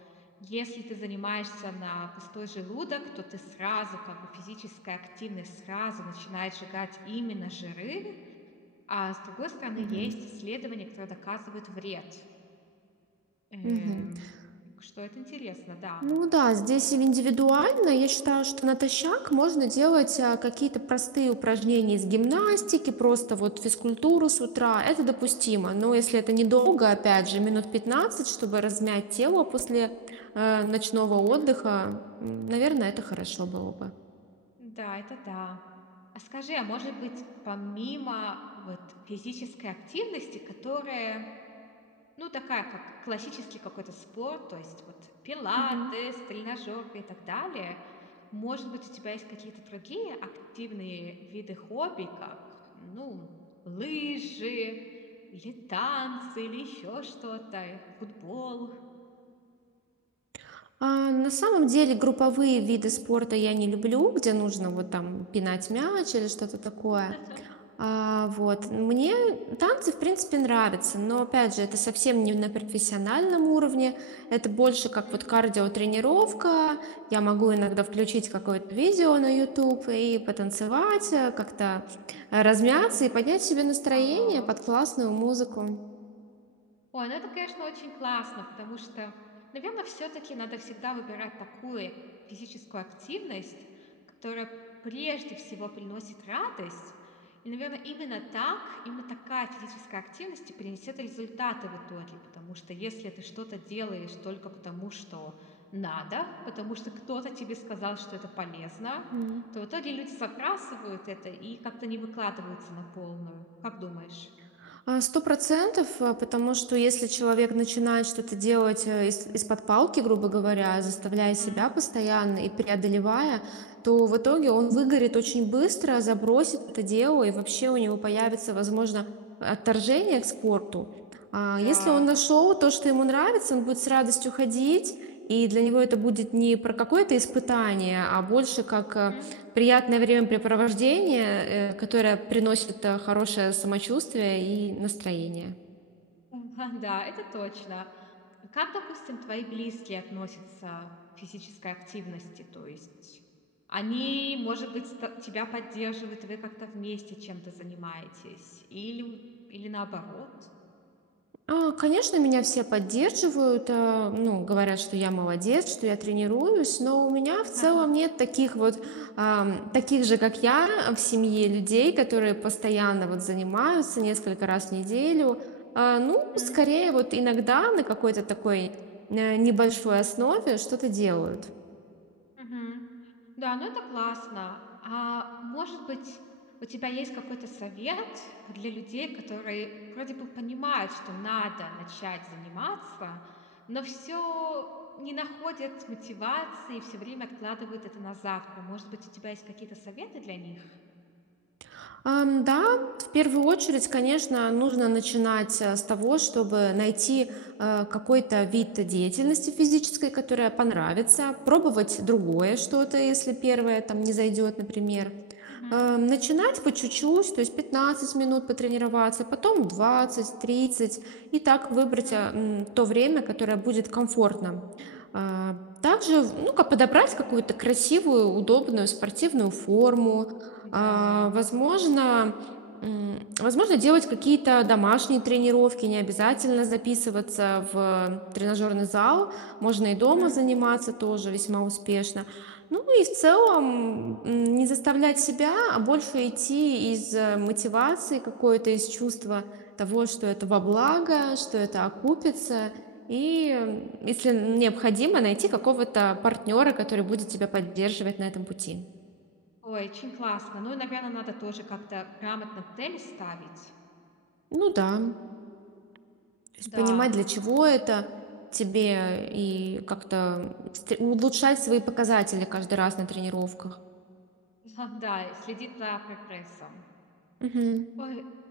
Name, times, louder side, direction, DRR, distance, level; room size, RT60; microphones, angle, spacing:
voice 1, 0.4-8.1 8.9-12.2 13.5-14.4 14.8-16.1 31.3-31.5 34.6-35.6 36.1-37.1 37.4-38.8 39.1-41.3 42.2-47.8 48.3-50.3 50.5-53.3 53.6-54.8 55.3-58.8 66.9-67.4 75.1-75.3 83.9-84.5 86.9-89.1 89.5-91.3 91.6-91.9 92.3-93.5 93.8-93.9 94.2-94.5 94.8-96.7 97.4-109.1 109.5-114.3 121.4-121.7 131.6-132.1 139.1-139.3 146.3-148.1 148.5-150.9 151.2-153.2 153.7-159.2 159.5-160.3 167.4-167.8 176.3-176.6 182.4-182.8 183.4-186.2 186.6-194.7 195.0-200.8 215.5-215.9 222.0-222.3 230.6-231.3 240.1-240.4 259.6-263.7 266.6-267.1 274.6-276.8 278.0-278.3, left 3 dB, 35° left, 9 dB, 1.1 m, -37 dB
voice 2, 9.8-10.2 13.6-14.3 16.0-33.9 45.6-45.9 60.4-67.2 67.8-81.8 82.1-85.8 109.1-109.4 114.6-129.1 129.4-130.9 131.3-134.9 135.3-139.1 139.6-145.6 161.5-175.4 175.7-178.7 179.1-181.4 201.7-232.4 232.8-249.4 249.8-252.7 253.1-258.8 264.5-265.2 266.8-268.1 268.5-270.5 270.9-273.8 277.4-277.8, right 5 dB, 60° right, 17 dB, 0.4 m, -24 dB
23.0 x 21.0 x 7.5 m, 2.6 s
head